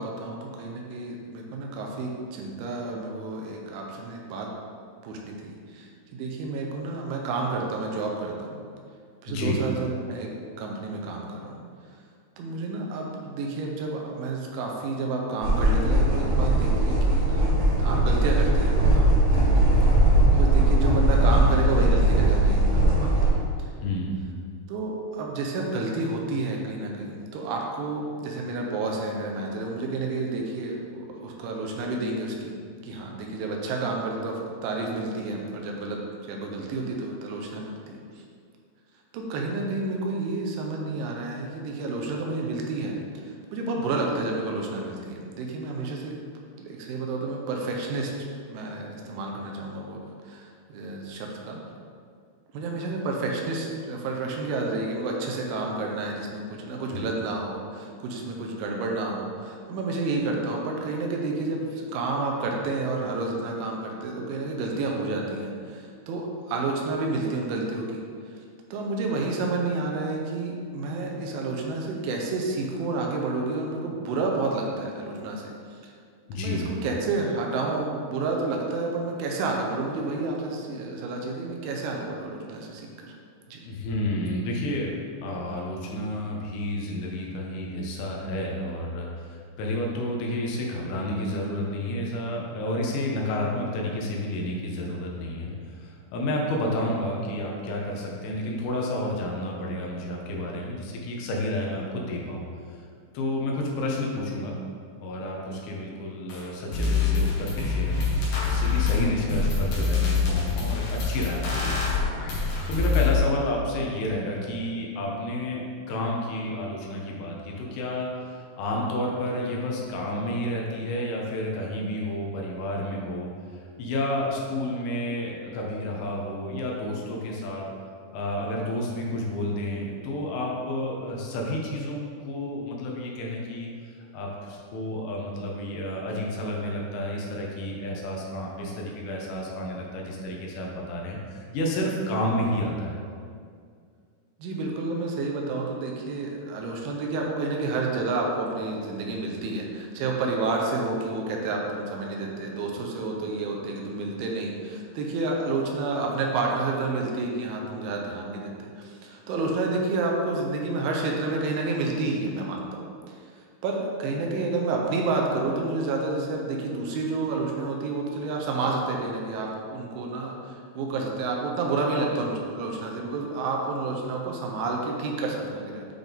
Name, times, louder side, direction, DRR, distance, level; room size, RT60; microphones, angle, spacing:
voice 1, 0.0-4.5 5.0-8.6 9.2-10.3 10.6-11.6 12.4-19.5 20.4-23.3 23.6-23.7 24.7-32.5 32.8-36.0 36.3-38.0 39.1-43.0 43.2-46.1 46.5-50.0 50.3-51.6 52.5-68.0 68.7-75.5 75.8-75.9 76.4-83.1 83.5-83.6 84.4-84.5 144.4-162.8 163.6-175.9, right 3 dB, 85° right, 0 dB, 3.1 m, -30 dB
sound 1, 15.4-23.3, right 1 dB, 55° right, 2.5 m, -20 dB
voice 2, 23.8-24.2 56.9-57.0 76.3-76.7 83.6-84.9 85.2-102.4 103.1-104.6 105.0-108.0 108.4-112.0 112.7-115.6 115.9-123.3 123.8-127.6 128.1-133.7 134.1-143.0, left 1 dB, 80° left, -1 dB, 3.2 m, -30 dB
sound 2, 106.3-106.4 106.7-113.2, left 5 dB, 65° left, 2.6 m, -25 dB
8.9 x 4.1 x 3.5 m, 2.2 s
omnidirectional pair, 5.5 m